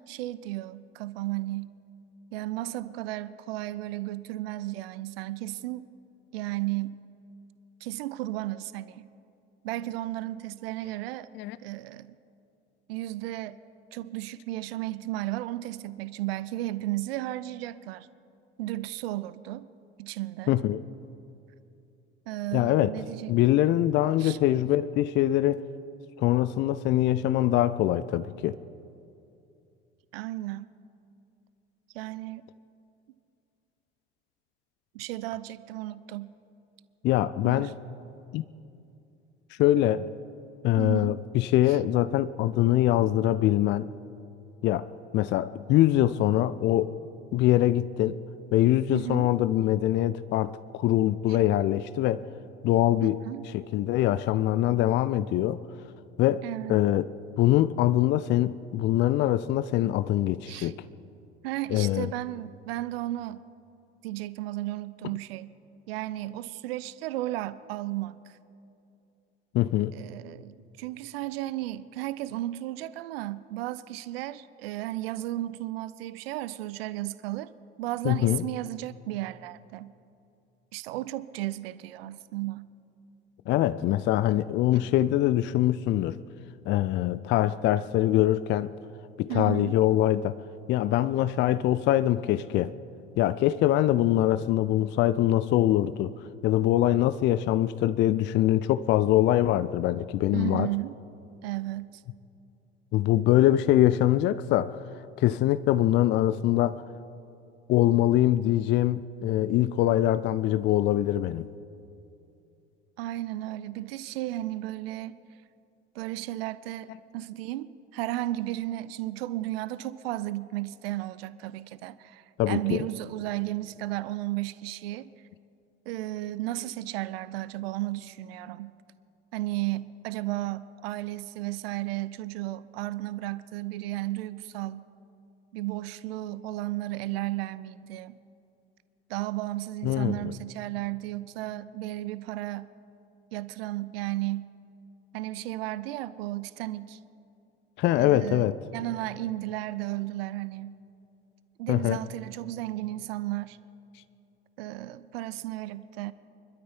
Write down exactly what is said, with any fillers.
Şey diyor kafam hani, ya NASA bu kadar kolay böyle götürmez ya insan. Kesin yani, kesin kurbanız hani. Belki de onların testlerine göre, göre e, yüzde çok düşük bir yaşama ihtimali var. Onu test etmek için belki de hepimizi harcayacaklar. Dürtüsü olurdu içimde. Hı hı. E, Ya Ne evet, diyecektim? birilerinin daha önce tecrübe ettiği şeyleri sonrasında senin yaşaman daha kolay tabii ki. Aynen. Yani bir şey daha diyecektim, unuttum. Ya ben Var. şöyle e, Hı hı. bir şeye zaten adını yazdırabilmen, ya mesela yüz yıl sonra o bir yere gittin ve yüz Hı yıl hı. sonra orada bir medeniyet artık kuruldu ve yerleşti ve doğal Hı bir hı. şekilde yaşamlarına devam ediyor ve Evet. e, bunun adında senin, bunların arasında senin adın geçecek. Ha, E, işte ben ben de onu diyecektim, az önce unuttuğum şey. Yani o süreçte rol al- almak. hı hı, Ee, Çünkü sadece hani herkes unutulacak ama bazı kişiler, e, hani yazı unutulmaz diye bir şey var. Sözcüler yazı kalır. hı Bazılarının hı. ismi yazacak bir yerlerde. İşte o çok cezbediyor aslında. Evet, mesela hani onu şeyde de düşünmüşsündür. Ee, tarih dersleri görürken bir Hı hı. tarihi olayda ya ben buna şahit olsaydım keşke. Ya keşke ben de bunun arasında bulunsaydım nasıl olurdu? Ya da bu olay nasıl yaşanmıştır diye düşündüğün çok fazla olay vardır, bence ki Hı benim var. hı. Evet. Bu böyle bir şey yaşanacaksa kesinlikle bunların arasında olmalıyım diyeceğim e, ilk olaylardan biri bu olabilir benim. Aynen öyle. Bir de şey, hani böyle böyle şeylerde nasıl diyeyim? Herhangi birini, şimdi çok dünyada çok fazla gitmek isteyen olacak tabii ki de. Tabii Yani bir ki. uz- uzay gemisi kadar on on beş kişiyi e, nasıl seçerlerdi acaba, onu düşünüyorum. Hani acaba ailesi vesaire çocuğu ardına bıraktığı biri, yani duygusal bir boşluğu olanları ellerler miydi? Daha bağımsız insanlar mı Hmm. seçerlerdi, yoksa belli bir para yatıran, yani hani bir şey vardı ya, bu Titanic, Ha, evet e, evet. yanına indiler de öldüler hani. Hı hı. Denizaltıyla çok zengin insanlar e, parasını verip de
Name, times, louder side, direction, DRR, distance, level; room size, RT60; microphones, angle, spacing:
voice 1, 0.0-1.7 2.3-5.8 6.3-7.0 7.8-9.1 9.6-11.3 11.6-12.2 12.9-13.6 13.9-18.1 18.6-19.7 20.0-20.6 22.3-23.3 24.2-24.4 30.1-30.7 31.9-32.4 34.9-36.3 37.4-37.7 40.8-41.2 41.7-41.8 48.9-49.3 53.0-53.4 56.4-56.8 60.5-60.7 61.4-63.4 64.0-65.5 65.9-68.2 69.9-77.5 77.8-79.9 80.7-82.7 89.3-89.8 100.3-100.9 101.4-102.0 113.0-115.2 115.9-125.1 125.9-128.8 129.3-134.9 135.5-138.2 139.1-142.7 143.3-144.5 145.1-147.0 148.0-150.8 151.6-153.6 154.6-156.1, right 16 dB, 60° right, 17 dB, 0.6 m, -34 dB
voice 2, 20.5-20.8 22.5-22.9 23.3-25.6 26.2-28.5 37.0-37.7 38.3-38.4 39.6-40.1 40.6-43.9 44.6-44.9 45.1-46.9 47.3-48.2 48.5-52.2 52.6-53.2 53.5-55.6 56.2-56.4 56.7-57.1 57.4-60.7 61.7-62.1 69.5-69.9 78.0-78.4 83.5-86.2 86.7-88.7 89.2-90.3 90.7-92.7 93.2-96.1 96.4-100.7 102.9-104.8 105.2-106.8 107.7-111.5 122.4-122.8 139.8-140.3 147.8-148.6 151.7-152.0, left 13 dB, 35° left, 15 dB, 0.4 m, -23 dB
24.5 x 12.5 x 4.5 m, 2.6 s
figure-of-eight pair, 65°, 34 cm